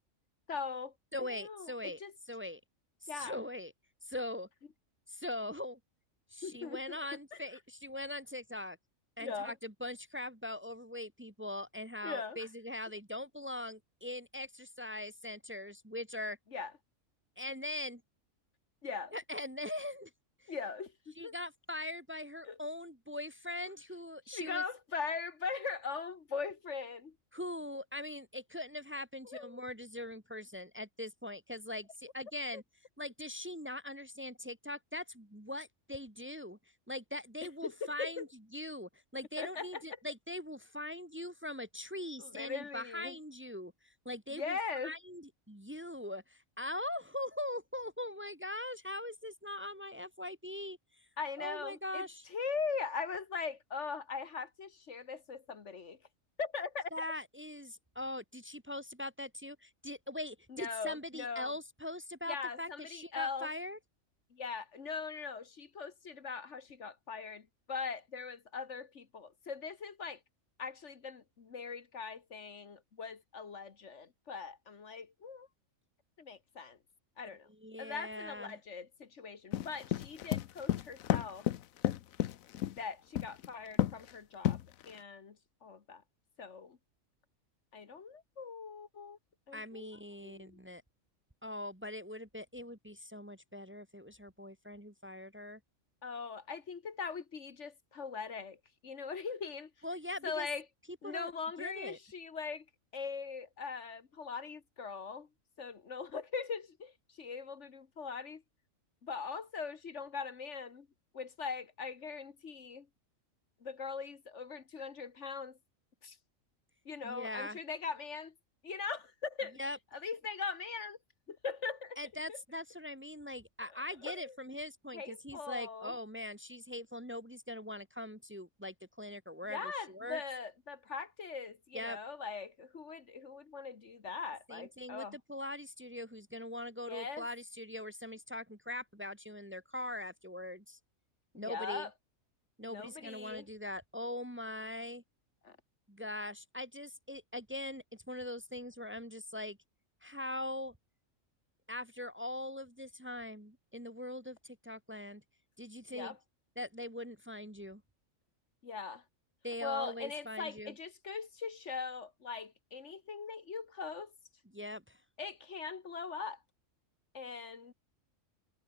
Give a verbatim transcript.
So, So I wait, know, so it wait, so just wait, yeah. so wait, so so she went on fa she went on TikTok and Yeah. talked a bunch of crap about overweight people and how Yeah. basically how they don't belong in exercise centers, which are Yeah. and then Yeah. and then Yeah. she got fired by her own boyfriend who she, she got was, fired by her own boyfriend. Who, I mean, it couldn't have happened to a more deserving person at this point. Because, like, see, again, like, does she not understand TikTok? That's what they do. Like, that they will find you. Like, they don't need to, like, they will find you from a tree standing Literally. behind you. Like, they yes. will find you. Oh, oh my gosh. How is this not on my F Y P? I know. Oh my gosh. It's tea. I was like, oh, I have to share this with somebody. That is, oh, did she post about that too? Did wait, did no, somebody no. else post about yeah, the fact that she got else, fired? Yeah, no, no, no. She posted about how she got fired, but there was other people. So this is like, actually the married guy thing was alleged, but I'm like, mm, it makes sense. I don't know. Yeah. That's an alleged situation, but she did post herself that she got fired from her job and all of that. So, I don't know. I, I don't mean, know. oh, but it would have been, it would be so much better if it was her boyfriend who fired her. Oh, I think that that would be just poetic. You know what I mean? Well, yeah, so, because like, people no longer is she like a uh, Pilates girl. So, no longer is she able to do Pilates. But also, she don't got a man, which, like, I guarantee the girlies over two hundred pounds, you know, yeah. I'm sure they got mans, you know? Yep. At least they got mans. And that's that's what I mean. Like, I, I get it from his point, because he's like, oh, man, she's hateful. Nobody's going to want to come to, like, the clinic or wherever yeah, she works. the the practice, you yep. know? Like, who would who would want to do that? Same like, thing oh. with the Pilates studio. Who's going to want to go to yes. a Pilates studio where somebody's talking crap about you in their car afterwards? Nobody. Yep. Nobody's Nobody. gonna want to do that. Oh my gosh. I just, it, again, it's one of those things where I'm just like, how, after all of this time in the world of TikTok land, did you think yep. that they wouldn't find you? Yeah. They well, always and it's find like, you. It just goes to show, like, anything that you post, yep, it can blow up. And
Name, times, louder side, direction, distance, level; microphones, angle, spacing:
voice 1, 0.5-2.1 3.1-3.4 6.4-7.0 7.3-7.6 9.2-9.5 12.0-12.5 16.5-16.7 18.8-19.2 20.5-21.3 22.4-22.6 24.3-27.2 29.2-29.6 32.5-32.6 37.6-38.3 39.4-39.8 42.2-43.2 44.3-44.9 51.2-56.0 56.4-56.9 60.5-61.5 62.3-63.5 64.3-70.2 70.6-75.5 76.2-76.8 77.2-77.5 77.8-81.5 82.8-86.0 86.4-86.8 87.7-89.2 89.5-89.9 90.2-90.6 96.0-98.6 98.8-99.7 100.2-100.7 101.0-102.7 102.9-105.3 105.6-108.4 109.0-110.9 111.1-112.9 113.6-115.6 116.0-116.2 116.9-118.3 118.6-119.6 119.9-121.0 121.3-122.0 122.3-122.4 124.0-124.4 124.9-125.9 129.5-135.2 136.9-137.3 141.4-141.9 142.6-143.5 145.4-145.6 155.9-156.2 158.6-159.0 159.6-164.1 165.2-166.4 167.1-167.7, left 5 dB, 60° left, 1.7 m, -41 dB
voice 2, 1.1-2.0 2.3-2.6 3.0-3.7 4.0-4.5 5.1-5.8 6.3-8.8 9.2-16.4 17.4-18.0 19.1-20.1 20.4-20.5 21.2-24.6 27.3-32.6 33.0-36.6 36.9-38.3 38.5-43.7 44.0-50.8 51.4-52.2 56.9-63.8 77.6-78.6 89.5-90.8 91.4-95.6 99.8-100.5 101.0-101.3 101.6-102.0 117.0-117.6 119.6-119.8 122.0-130.2 131.7-132.0 134.5-140.8 141.3-141.9 142.6-145.0 145.9-149.6 150.0-150.7 151.7-155.2 155.6-156.1 156.6-157.8 159.4-160.7 164.5-165.0, left 1 dB, 10° right, 1.5 m, -41 dB
sound 1, 79.5-82.8 83.1-83.5 83.8-84.1 84.4-85.0, left 12 dB, 90° left, 1.2 m, -31 dB
omnidirectional pair, 1.4 m